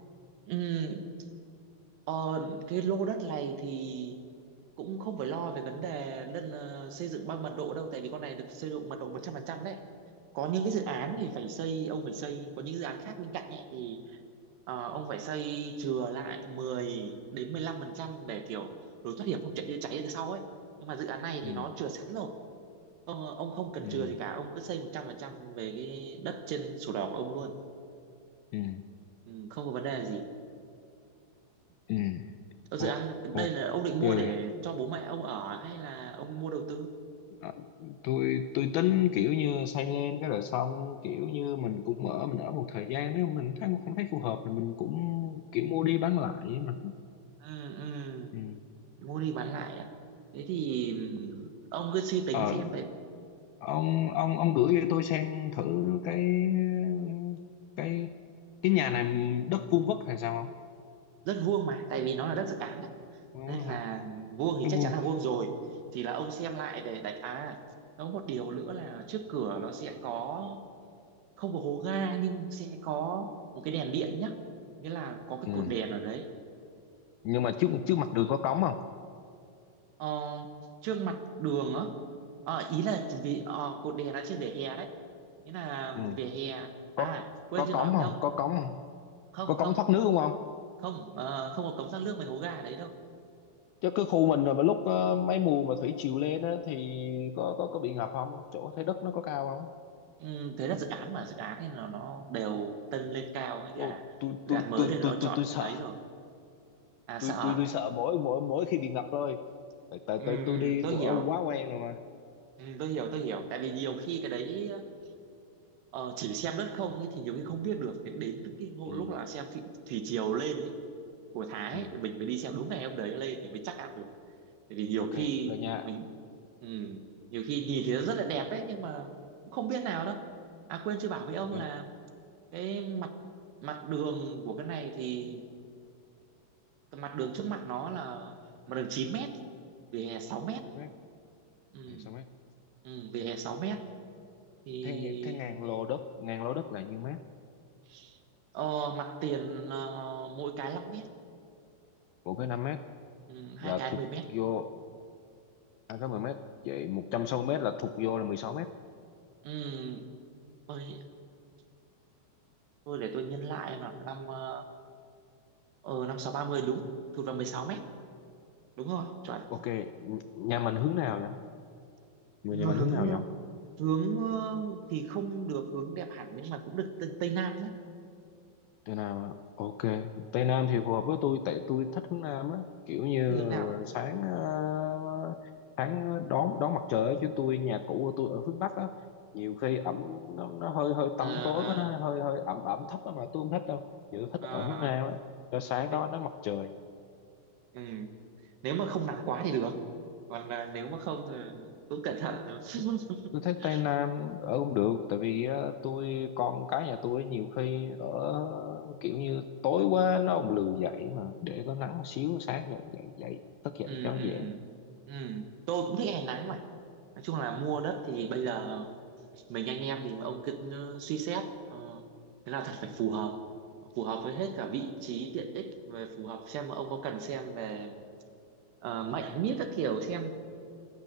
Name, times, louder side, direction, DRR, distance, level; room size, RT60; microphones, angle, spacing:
voice 1, 0.5-1.1 2.1-4.2 4.8-9.8 10.3-14.0 14.7-18.7 19.0-20.5 20.8-22.4 23.1-27.5 29.3-30.3 32.7-36.9 47.4-48.3 49.0-49.9 50.3-52.9 54.0-54.2 61.3-62.9 63.5-65.5 65.9-67.6 68.0-70.7 71.4-74.3 74.8-76.3 80.0-80.5 80.8-81.9 82.5-84.9 85.5-86.7 87.0-87.3 87.5-88.2 89.3-89.8 90.8-92.9 100.2-104.0 104.5-105.9 107.1-107.6 110.2-111.2 112.6-114.9 115.9-120.7 121.3-124.1 124.7-125.6 125.8-126.1 126.6-127.0 127.3-129.1 129.5-130.2 130.7-131.9 132.5-133.1 133.6-135.5 136.9-138.3 138.7-139.3 139.9-140.6 141.7-142.1 142.8-143.8 144.7-145.4 147.9-148.2 148.5-151.1 153.3-154.2 159.4-160.0 160.7-161.0 162.9-164.6 165.8-166.9 167.1-167.8 168.8-169.5 172.5-173.2 173.8-177.7 183.3-183.7 191.2-191.9 194.4-194.9 195.9-196.0 197.7-198.1 198.6-199.8 200.3-203.3 203.6-203.8 213.9-214.6 215.1-216.6 217.2-218.9 219.5-222.0 222.5-223.4 224.0-228.0 228.8-230.3, right 7 dB, 85° right, 8 dB, 3.4 m, -35 dB
voice 2, 31.9-32.3 32.8-32.9 33.4-33.5 34.0-34.4 37.4-46.9 48.3-48.6 52.3-52.6 53.6-57.4 57.8-58.1 58.6-60.5 63.3-63.8 64.6-64.9 75.5-75.7 77.2-78.8 86.0-86.2 87.0-87.1 87.6-88.8 89.5-90.4 93.8-99.7 103.8-104.0 104.2-105.8 107.2-109.4 109.9-112.0 118.9-119.1 121.7-121.9 125.1-125.8 131.5-131.6 140.7-140.9 141.9-142.3 144.8-147.2 152.3-152.8 153.6-154.0 154.3-154.7 155.9-156.4 156.6-158.7 169.5-171.4 172.4-173.2 178.9-185.4 185.8-188.9 189.3-193.8 194.1-195.2 195.5-196.7 203.4-214.5, left 11 dB, 80° left, 10 dB, 2.2 m, -31 dB
26.0 x 14.0 x 7.5 m, 2.5 s
omnidirectional pair, 4.8 m